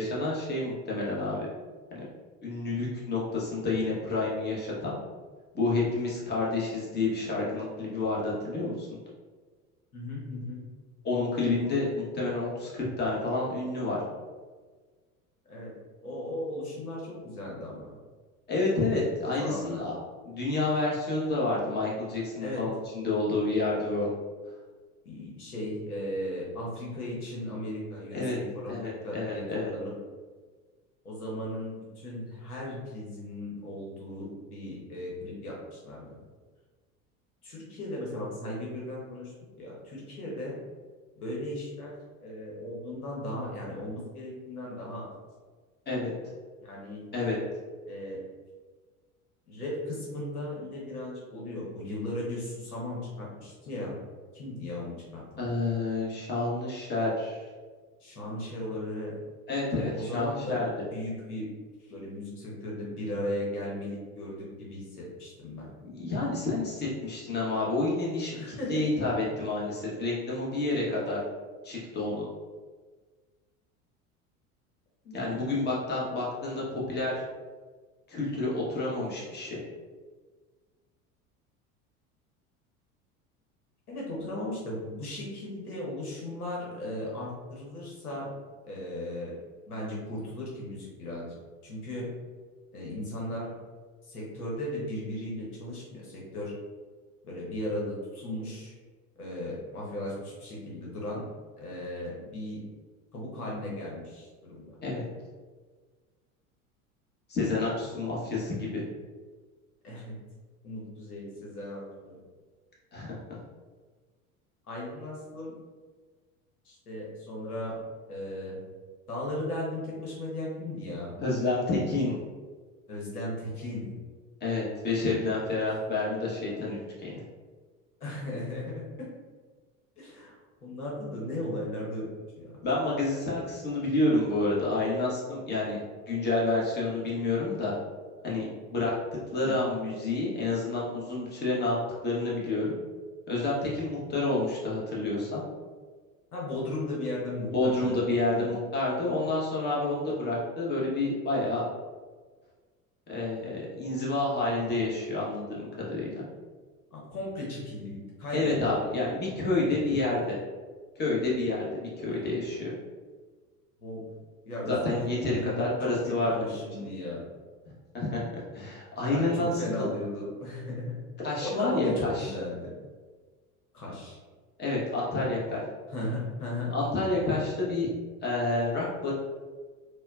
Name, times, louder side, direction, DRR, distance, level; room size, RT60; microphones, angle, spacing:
voice 1, 0.0-1.5 1.9-2.0 2.4-5.0 5.5-8.9 11.0-14.0 18.5-19.9 20.2-24.1 28.1-28.4 28.7-29.7 45.9-46.1 47.1-47.4 55.4-57.4 59.5-60.7 65.8-71.2 71.6-72.3 75.1-77.1 78.1-79.6 104.8-105.0 107.3-108.8 112.9-113.1 121.2-122.2 124.4-127.2 132.6-135.8 136.1-137.7 138.2-138.5 138.7-138.9 139.3-141.8 142.0-142.8 143.3-145.4 147.5-151.6 153.1-156.3 158.3-160.3 161.0-162.6 164.7-166.5 167.9-169.9 171.2-172.3 174.6-175.6 176.7-177.9 178.2-179.1, left 2 dB, 25° left, -5 dB, 1.1 m, -29 dB
voice 2, 9.9-10.6 15.5-15.7 16.0-17.9 19.4-19.8 22.4-22.6 25.0-28.7 29.0-29.9 31.0-36.2 37.4-39.3 39.6-40.6 41.2-41.9 42.2-45.1 46.6-47.0 47.9-48.2 49.5-53.9 54.3-55.2 58.0-59.2 59.9-60.6 60.9-61.5 61.8-65.7 68.3-68.9 75.0-75.5 83.9-88.3 88.6-89.3 89.7-91.3 91.6-92.1 92.7-93.5 94.0-96.5 97.2-98.7 99.2-101.2 101.6-102.6 103.1-104.7 109.8-110.1 110.6-112.2 114.7-115.6 116.6-117.8 118.1-118.6 119.1-121.1 122.9-124.0 128.0-129.1 130.0-130.4 130.6-132.1 132.4-132.6 139.4-139.6 146.3-148.0 148.3-148.5 156.9-158.8 160.0-160.2 163.8-164.1 164.4-167.2 169.1-170.9 171.4-172.7 173.7-174.2 175.9-176.7, left 1 dB, 85° left, -4 dB, 1.0 m, -36 dB
4.2 x 2.2 x 2.3 m, 1.4 s
figure-of-eight pair, 75°, 44 cm